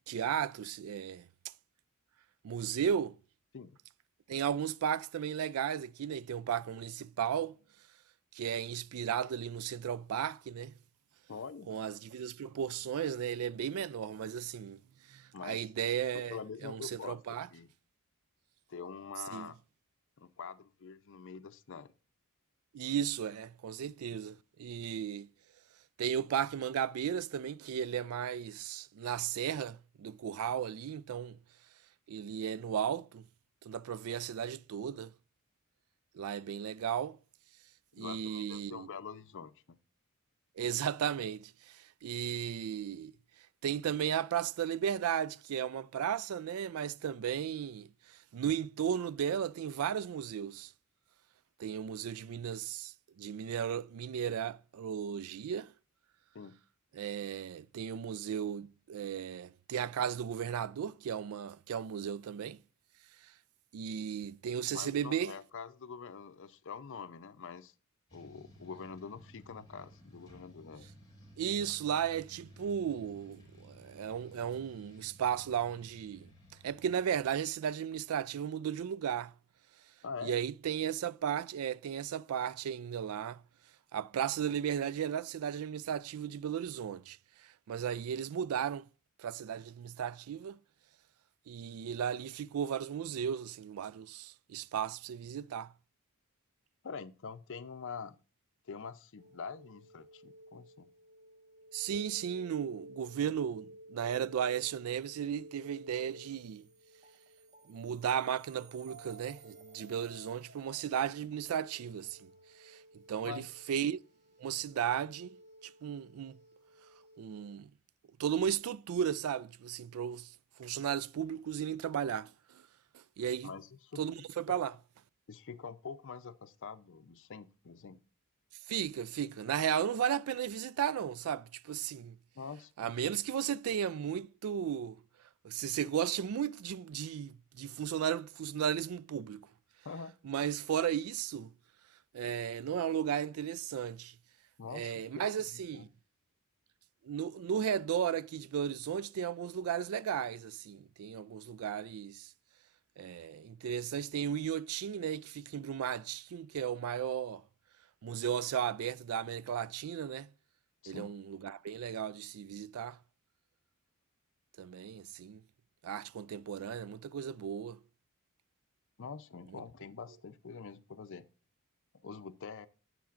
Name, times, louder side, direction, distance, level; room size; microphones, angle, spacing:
voice 1, 0.1-1.3 2.4-3.2 4.3-7.6 8.3-10.7 11.7-14.8 15.1-16.4 16.6-17.5 19.3-19.5 22.7-25.3 26.0-31.4 32.1-33.2 33.6-35.1 36.1-37.2 38.0-38.9 40.6-43.1 43.6-47.9 48.3-50.7 51.6-55.7 56.9-62.6 63.7-65.4 71.4-76.3 76.6-79.3 80.2-83.4 83.9-87.2 87.7-88.9 89.2-90.6 91.5-95.7 101.7-106.7 107.7-112.3 112.6-112.8 113.1-114.0 114.4-115.4 115.8-116.4 117.2-117.7 118.2-120.3 120.6-122.3 123.2-123.5 124.0-124.7 128.7-132.2 132.8-135.0 135.4-139.5 140.2-141.5 142.1-144.1 144.7-145.9 147.0-152.3 153.0-157.4 158.0-160.3 160.9-163.0 164.6-165.4 165.8-167.8, right 8 dB, 70° right, 0.3 m, -35 dB
voice 2, 11.3-11.7 15.3-15.6 16.1-17.2 17.5-17.7 18.7-19.6 20.2-21.9 38.0-39.8 56.3-56.6 64.7-67.7 68.1-70.9 80.0-80.4 96.8-98.2 98.7-100.9 113.2-113.5 123.4-124.0 124.5-124.6 125.3-128.0 132.4-132.9 139.8-140.1 144.6-145.3 145.5-145.8 160.8-161.1 169.0-171.3 172.0-172.7, left 5 dB, 60° left, 0.6 m, -45 dB
sound 1, 68.1-77.4, equal, 15° left, 4.1 m, -57 dB
sound 2, 99.2-117.6, equal, 35° right, 1.3 m, -55 dB
10.5 x 7.5 x 2.5 m
head